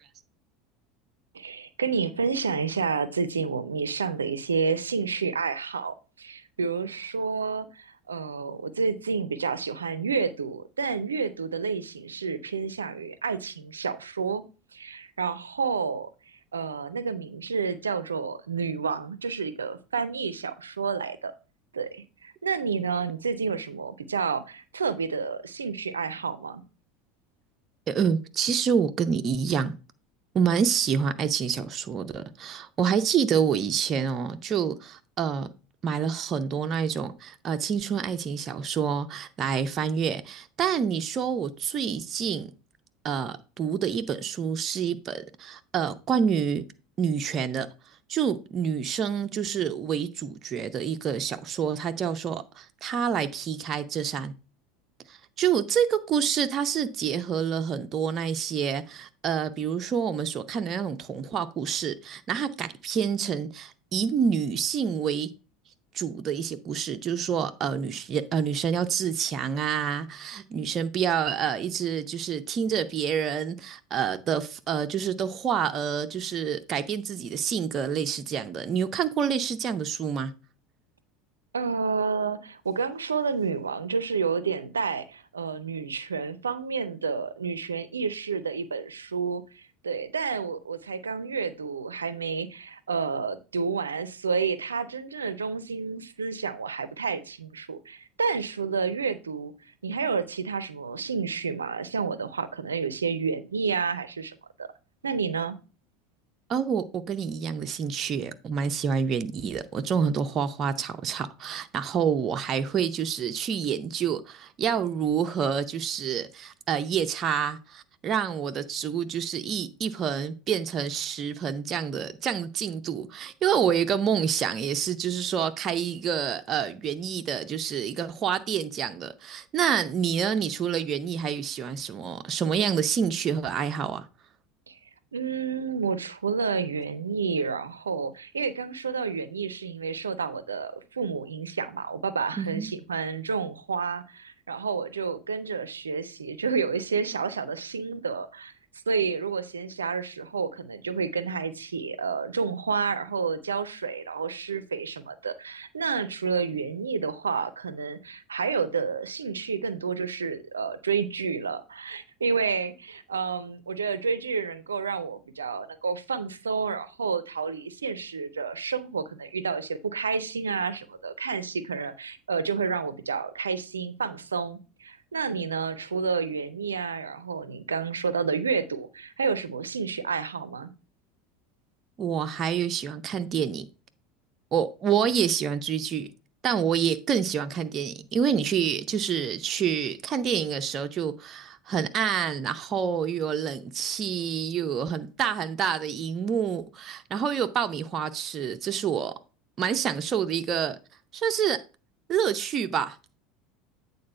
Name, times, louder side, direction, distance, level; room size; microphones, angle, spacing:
voice 1, 1.3-14.4 14.7-21.3 21.7-26.6 81.5-99.5 99.8-104.7 105.0-105.6 134.7-134.8 135.1-148.5 148.9-180.7, right 5 dB, 85° right, 0.6 m, -30 dB
voice 2, 27.9-29.7 30.3-35.5 35.8-42.5 43.0-46.6 47.0-47.7 48.1-54.3 55.1-65.3 65.9-80.3 106.5-134.1 142.4-142.7 182.0-183.7 184.5-186.1 186.4-199.1 199.6-200.8 201.1-201.6 202.1-203.0, right 7 dB, 40° right, 0.6 m, -28 dB
8.7 x 4.0 x 5.4 m
figure-of-eight pair, 75°, 0 cm